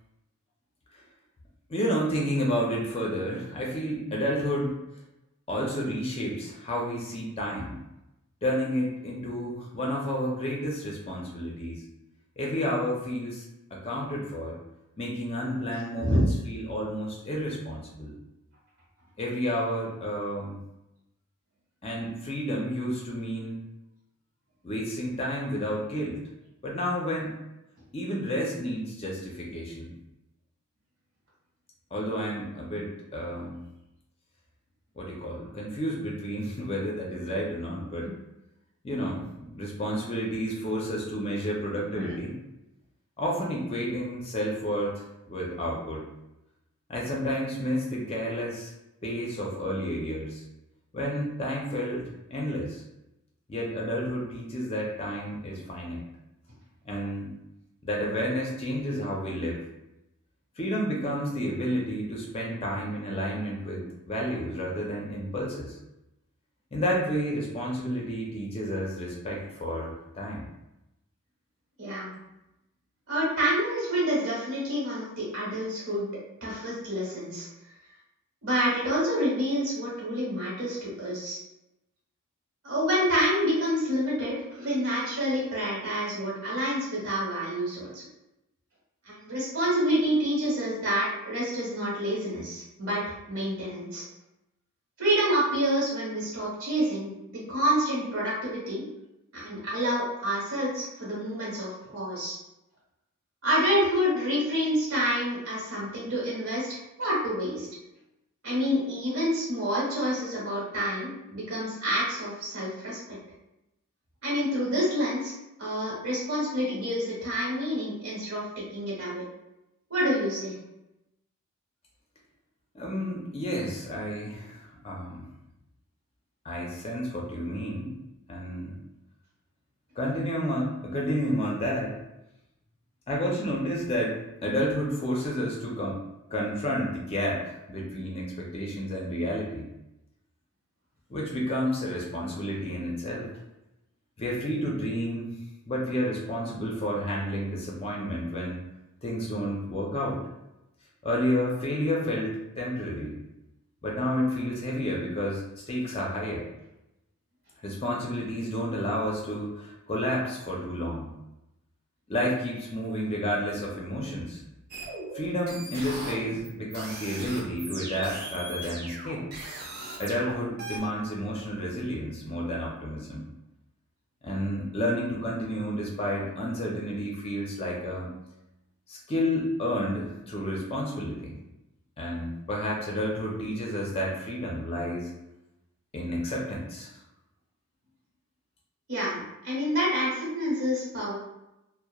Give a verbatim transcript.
You know, thinking about it further, I feel adulthood also reshapes how we see time, turning it into one of our greatest responsibilities. Every hour feels accounted for, making unplanned moments feel almost irresponsible. Every hour, um, and freedom used to mean wasting time without guilt. But now, when even rest needs justification, although I'm a bit, um, what do you call, confused between whether that is right or not, but you know, responsibilities force us to measure productivity, often equating self worth with output. I sometimes miss the careless pace of earlier years when time felt endless. Yet adulthood teaches that time is finite and that awareness changes how we live. Freedom becomes the ability to spend time in alignment with values rather than impulses. In that way, responsibility teaches us respect for time. Yeah. Uh, time management is definitely one of the adulthood toughest lessons, but it also reveals what truly matters to us. Uh, when time becomes limited, we naturally prioritize what aligns with our values also. And responsibility teaches us that rest is not laziness, but maintenance. Freedom appears when we stop chasing the constant productivity and allow ourselves for the moments of pause. Adulthood reframes time as something to invest, not to waste. I mean, even small choices about time becomes acts of self-respect. I mean, through this lens, uh, responsibility gives the time meaning instead of taking it away. What do you say? Um, yes, I, um, I sense what you mean, and continuing on, continuing on that, I've also noticed that adulthood forces us to com- confront the gap between expectations and reality, which becomes a responsibility in itself. We are free to dream, but we are responsible for handling disappointment when things don't work out. Earlier, failure felt temporary, but now it feels heavier because stakes are higher. Responsibilities don't allow us to collapse for too long. Life keeps moving regardless of emotions. Freedom in this phase becomes the ability to adapt rather than escape. Adulthood demands emotional resilience more than optimism, and learning to continue despite uncertainty feels like a skill earned through responsibility. And perhaps adulthood teaches us that freedom lies in acceptance. Yeah, I mean, that acceptance is power.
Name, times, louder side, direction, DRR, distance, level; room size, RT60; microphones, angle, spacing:
voice 1, 1.7-4.7 5.5-7.8 8.4-11.8 12.4-13.4 13.7-14.6 15.0-18.1 19.2-20.6 21.8-23.6 24.6-26.2 26.6-27.4 27.9-29.9 31.9-33.6 35.0-38.1 38.8-39.3 39.5-42.4 43.2-46.1 46.9-48.7 49.0-50.4 50.9-52.8 53.5-56.0 56.8-57.3 57.8-59.6 60.6-65.8 66.7-70.4 122.7-125.2 126.4-127.9 128.3-128.7 130.0-131.9 133.1-136.0 136.3-139.7 141.1-143.3 144.2-145.4 145.7-148.6 149.0-150.2 151.0-153.2 153.8-156.5 157.6-161.1 162.1-164.4 165.1-169.3 170.0-173.3 174.2-178.1 178.9-181.3 182.0-185.1 185.9-186.9, equal, 30° left, -2 dB, 0.4 m, -31 dB
voice 2, 71.8-72.1 73.1-77.5 78.4-81.4 82.6-88.0 89.0-93.0 93.3-94.0 95.0-98.8 99.3-102.4 103.4-107.7 108.4-113.0 114.2-115.3 115.6-119.2 119.9-120.5 188.9-191.2, equal, 70° right, -5 dB, 1.3 m, -28 dB
sound 1, 164.7-170.8, right 2 dB, 50° right, 0.6 m, -39 dB
2.8 x 2.0 x 2.2 m, 0.90 s
head